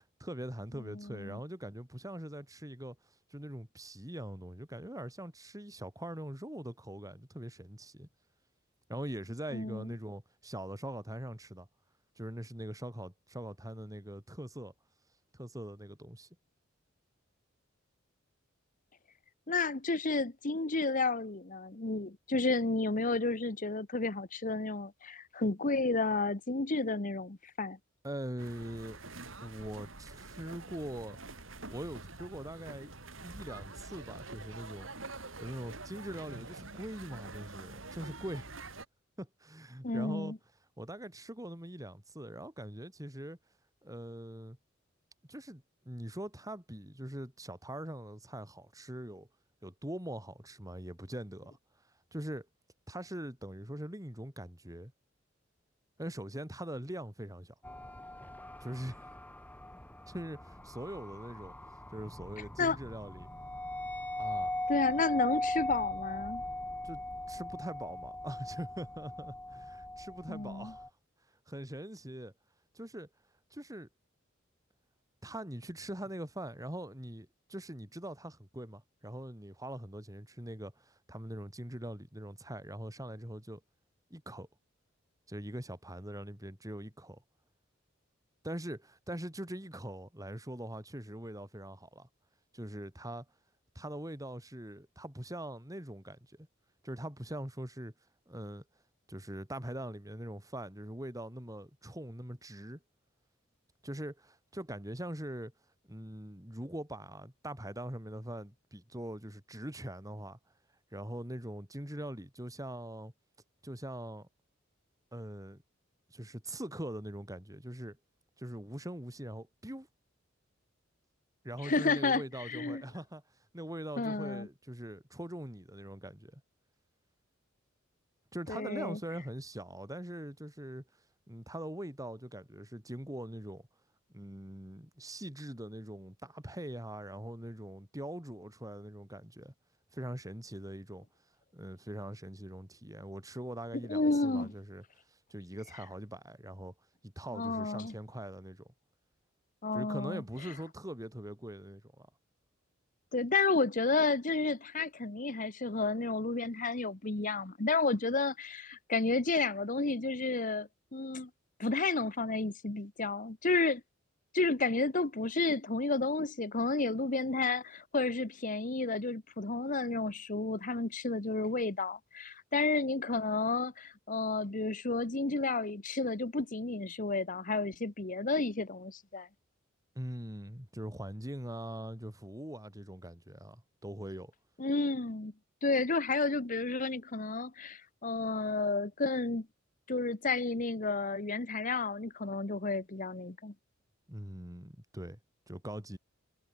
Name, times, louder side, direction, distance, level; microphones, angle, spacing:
voice 1, 0.0-3.0 3.3-8.1 8.9-11.7 12.2-14.7 15.3-16.3 28.0-29.0 29.4-31.2 31.7-32.9 33.2-34.9 35.4-38.7 39.2-40.3 40.8-43.4 43.8-44.6 45.3-49.3 49.6-51.6 52.1-52.5 52.9-54.9 56.0-57.5 58.6-59.2 60.1-61.6 61.9-63.3 64.2-64.5 66.8-67.0 67.3-70.9 71.5-72.3 72.7-73.1 73.5-73.9 75.2-83.6 84.1-84.5 85.3-87.2 88.4-92.1 92.5-93.2 93.7-96.5 96.8-97.9 98.3-98.6 99.1-102.8 103.8-105.5 105.9-110.4 110.9-113.1 113.6-114.3 115.1-115.6 116.1-118.0 118.4-119.9 121.4-123.2 123.5-126.4 128.3-130.8 131.3-133.7 134.1-139.5 139.9-141.1 141.5-144.8 145.1-146.7 147.0-148.7 149.7-152.1 179.9-184.3 194.1-195.2 195.5-196.0, right 1 dB, 15° right, 4.8 m, -42 dB
voice 2, 0.8-1.4 9.5-9.9 19.5-27.8 39.8-40.4 62.6-62.8 64.7-66.4 70.3-70.7 121.6-122.8 124.0-124.5 128.5-129.0 143.9-144.5 147.3-147.9 149.6-150.2 153.1-161.3 161.6-163.8 164.3-179.3 184.6-185.3 185.6-189.5 189.9-193.5, left 3 dB, 40° left, 1.3 m, -31 dB
sound 1, 28.4-38.9, right 3 dB, 75° right, 7.0 m, -46 dB
sound 2, 57.6-70.9, left 1 dB, 10° left, 4.1 m, -40 dB
head